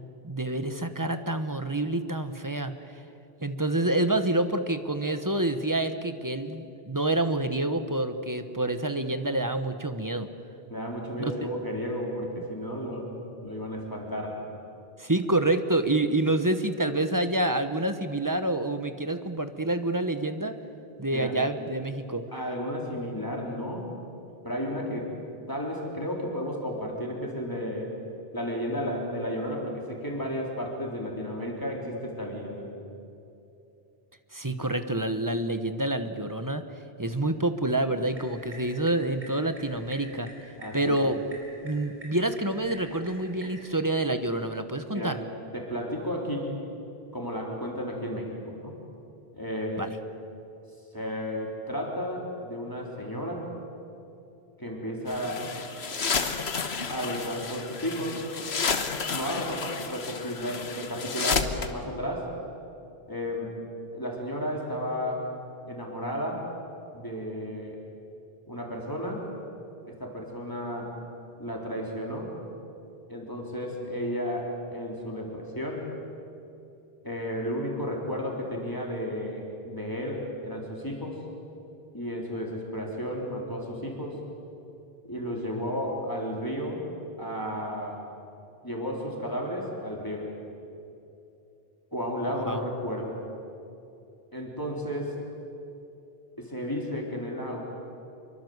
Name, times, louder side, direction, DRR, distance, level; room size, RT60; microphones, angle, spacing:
voice 1, 0.2-2.7 3.4-10.3 11.1-11.3 15.0-20.5 21.0-22.2 34.3-36.6 37.0-40.3 40.7-41.2 41.6-45.2 49.8-49.9 92.5-92.6, right 2 dB, 20° right, 9 dB, 1.1 m, -27 dB
voice 2, 10.7-14.4 21.1-21.4 22.3-23.9 24.4-25.1 25.5-27.9 28.3-32.7 40.6-40.9 44.9-45.2 45.5-46.6 47.1-48.8 49.3-49.9 50.9-53.5 54.6-55.5 56.9-58.3 59.1-62.3 63.1-63.6 63.9-65.3 65.7-66.5 66.9-67.8 68.5-69.2 69.9-71.0 71.4-72.3 73.1-75.9 77.0-81.2 81.9-84.2 85.0-86.9 87.2-88.0 88.6-90.3 91.9-93.2 94.3-95.2 96.4-97.6, equal, 20° left, -1 dB, 4.0 m, -33 dB
sound 1, 37.9-43.6, right 1 dB, 45° right, 6.8 m, -49 dB
sound 2, 55.1-61.7, left 5 dB, 85° left, 1.5 m, -31 dB
26.5 x 23.5 x 8.1 m, 2.8 s
omnidirectional pair, 1.1 m